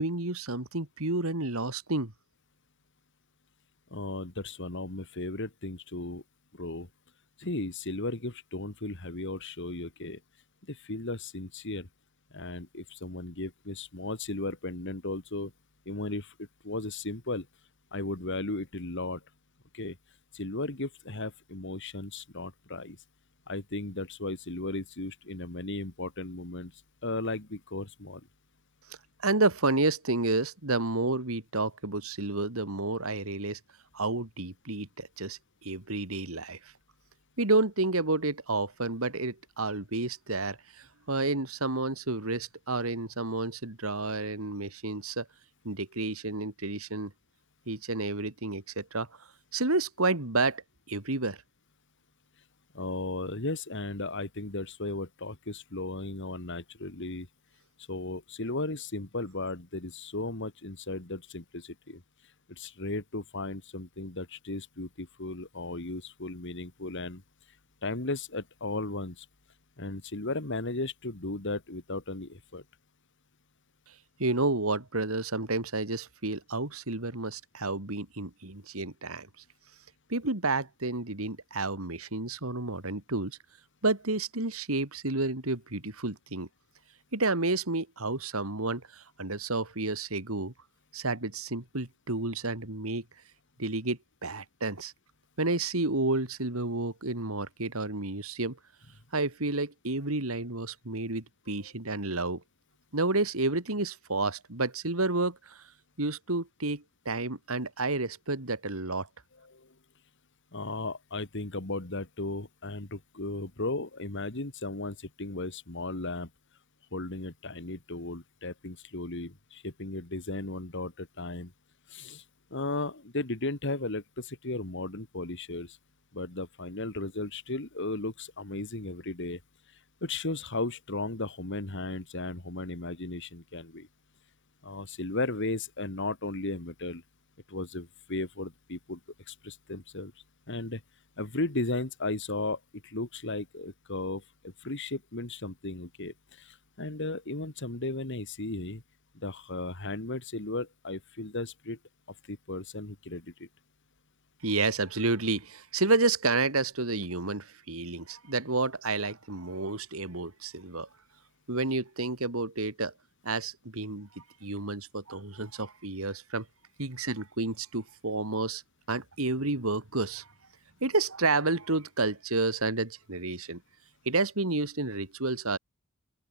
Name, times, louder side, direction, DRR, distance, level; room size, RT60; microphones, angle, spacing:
voice 1, 0.0-2.1 28.9-33.6 33.9-36.7 37.4-45.3 45.6-47.1 47.7-51.4 73.9-79.3 80.1-83.4 83.8-86.5 87.1-90.5 90.9-93.0 93.6-94.9 95.4-98.6 99.1-102.4 102.9-105.6 106.0-109.1 154.4-160.9 161.5-162.9 163.2-166.5 166.8-168.6 168.9-170.3 170.8-173.6 174.0-175.6, right 3 dB, 80° right, 3.2 m, -30 dB
voice 2, 3.9-6.2 6.5-6.9 7.4-10.2 10.7-11.9 12.3-15.5 15.9-17.5 17.9-19.2 19.7-20.0 20.3-23.0 23.5-28.2 52.7-57.3 57.8-62.0 62.5-67.2 67.8-69.3 69.8-72.6 101.5-101.6 109.5-109.7 110.5-116.3 116.9-121.5 121.9-122.2 122.5-125.8 126.1-129.4 130.0-133.9 134.6-137.0 137.5-139.0 139.3-140.1 140.5-140.8 141.2-148.8 149.1-151.8 152.3-153.5, left 2 dB, 60° left, 2.5 m, -35 dB
open air
head